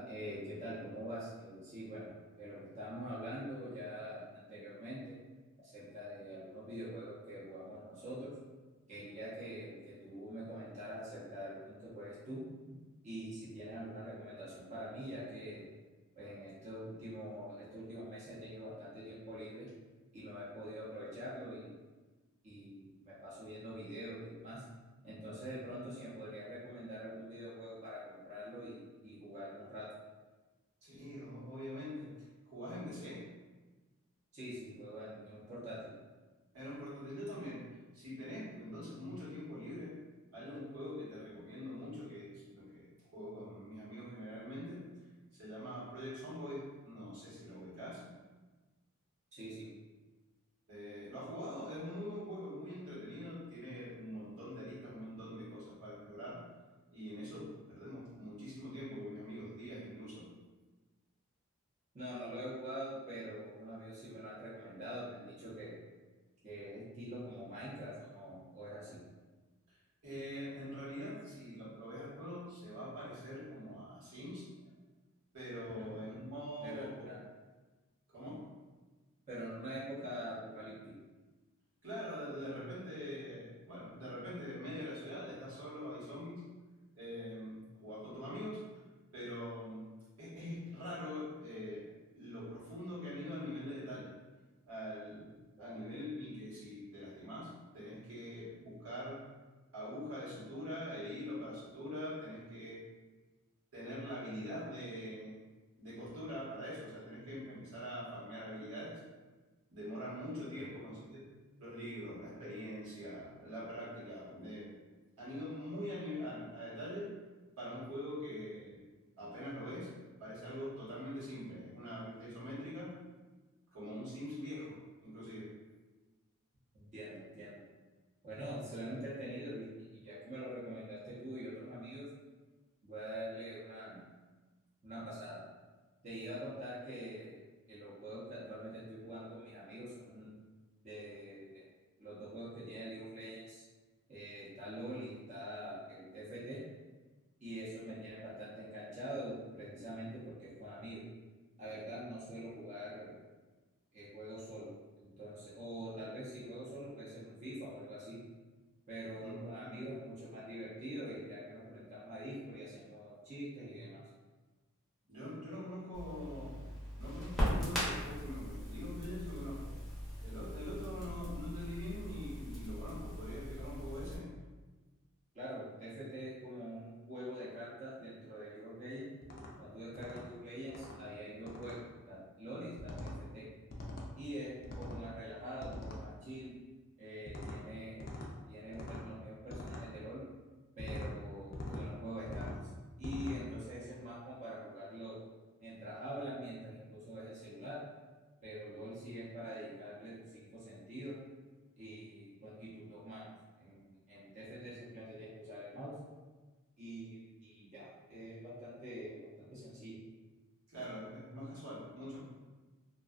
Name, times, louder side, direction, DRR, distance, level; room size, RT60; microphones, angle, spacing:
voice 1, 0.0-2.1 2.4-5.1 5.6-8.3 8.9-12.5 13.0-15.7 16.1-19.7 20.1-21.7 22.4-24.6 25.0-29.9 34.3-35.9 49.3-49.7 61.9-65.8 66.4-69.0 75.7-75.9 76.6-77.2 79.3-80.8 95.6-95.8 110.6-110.7 126.7-127.6 128.2-132.1 132.8-134.0 134.8-135.4 136.0-137.4 137.7-140.3 140.8-141.6 142.0-143.6 144.1-146.6 147.4-151.0 151.6-153.1 153.9-154.7 155.0-158.2 158.9-164.0 171.0-171.1 175.3-179.1 179.6-183.5 184.1-186.5 187.0-188.0 188.5-190.2 190.8-192.5 193.0-195.2 195.6-197.8 198.4-201.2 201.8-203.3 203.6-205.9 206.8-210.0, equal, 35° right, -10 dB, 0.6 m, -45 dB
voice 2, 30.8-32.1 32.4-33.3 36.5-37.7 37.9-40.0 40.3-44.8 45.3-48.0 50.7-56.4 56.9-60.3 69.7-69.8 70.0-74.5 75.3-77.1 78.1-78.4 81.8-86.4 86.9-88.6 89.1-89.9 90.2-94.1 94.7-99.3 99.7-102.8 103.7-105.4 105.8-109.0 109.7-114.7 115.2-117.1 117.6-118.8 119.2-119.9 120.2-123.0 123.7-125.5 159.2-159.8 165.1-169.8 170.2-174.4 180.1-180.2 210.7-212.2, equal, 85° right, -9 dB, 1.3 m, -44 dB
Crackle, 165.9-174.2, equal, ahead, 0.7 m, -40 dB
sound 1, 179.2-179.5 179.9-180.2 180.7-181.0 181.5-181.8 182.8-183.2 183.7-184.1 184.6-185.0 185.6-186.0 187.3-187.6 188.0-188.3 188.7-189.1 189.5-189.8 190.8-191.1 191.5-191.8 192.3-192.6 193.0-193.4, left 1 dB, 45° left, 0.3 m, -43 dB
2.5 x 2.2 x 2.3 m, 1.2 s
head